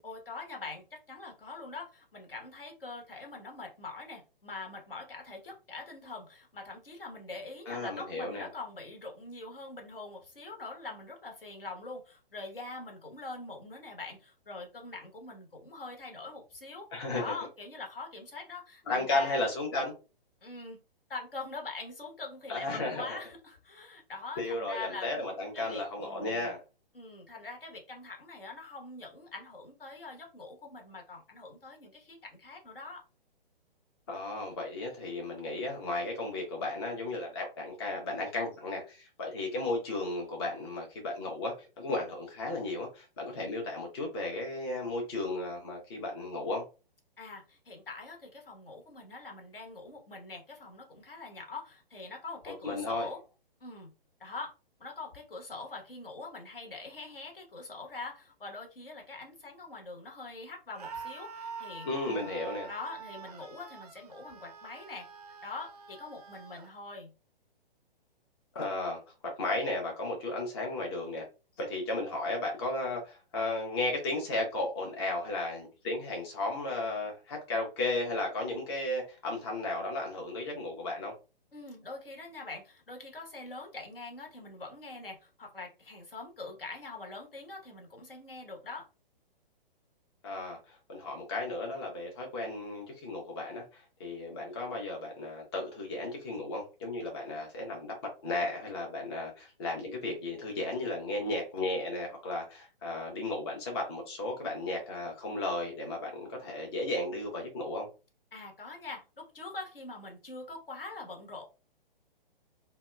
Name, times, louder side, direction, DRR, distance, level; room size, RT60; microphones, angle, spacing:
voice 1, 0.0-16.9 17.1-19.3 20.4-20.8 21.1-25.1 25.5-26.5 26.9-33.0 47.2-53.2 53.6-53.9 54.2-54.5 54.8-62.3 62.7-65.1 65.4-67.1 81.5-88.8 108.3-111.4, left 3 dB, 70° left, 1 dB, 1.0 m, -43 dB
voice 2, 7.7-8.5 16.9-17.3 18.9-19.9 22.5-23.2 24.4-26.6 34.1-46.6 52.5-53.1 61.9-62.7 68.5-71.2 71.6-81.1 90.2-107.9, left 2 dB, 25° left, 0 dB, 0.5 m, -34 dB
Screaming, 60.8-66.7, right 5 dB, 40° right, 0.4 m, -46 dB
2.7 x 2.2 x 2.2 m, 0.32 s
figure-of-eight pair, 125°, 29 cm